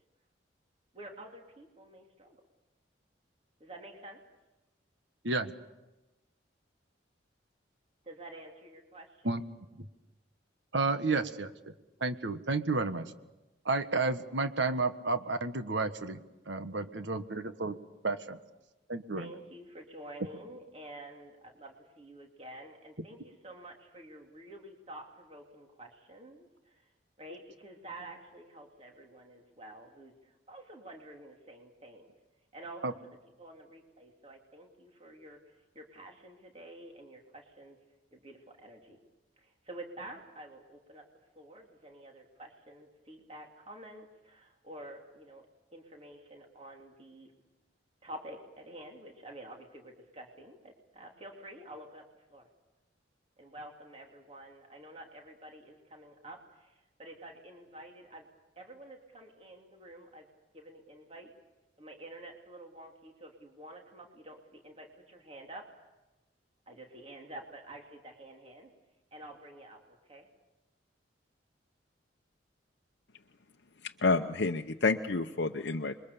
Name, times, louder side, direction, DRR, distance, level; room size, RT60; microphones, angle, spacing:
voice 1, 0.9-2.4 3.6-4.2 8.0-9.4 19.2-26.8 27.2-32.1 32.5-32.8 33.4-35.4 35.7-37.8 38.1-39.0 39.4-41.0 41.3-45.5 45.7-47.3 48.0-52.5 53.4-58.3 58.5-60.3 60.5-61.3 61.8-65.7 66.7-68.7 69.1-70.3, right 1 dB, 35° right, 1 dB, 3.1 m, -49 dB
voice 2, 10.7-11.5 12.0-13.1 13.6-16.2 16.5-17.8 18.0-18.4 18.9-19.3 32.8-32.9, right 3 dB, 75° right, 9 dB, 1.5 m, -31 dB
voice 3, 73.8-76.0, left 3 dB, 65° left, 5 dB, 0.8 m, -29 dB
27.0 x 23.0 x 7.0 m, 1.0 s
head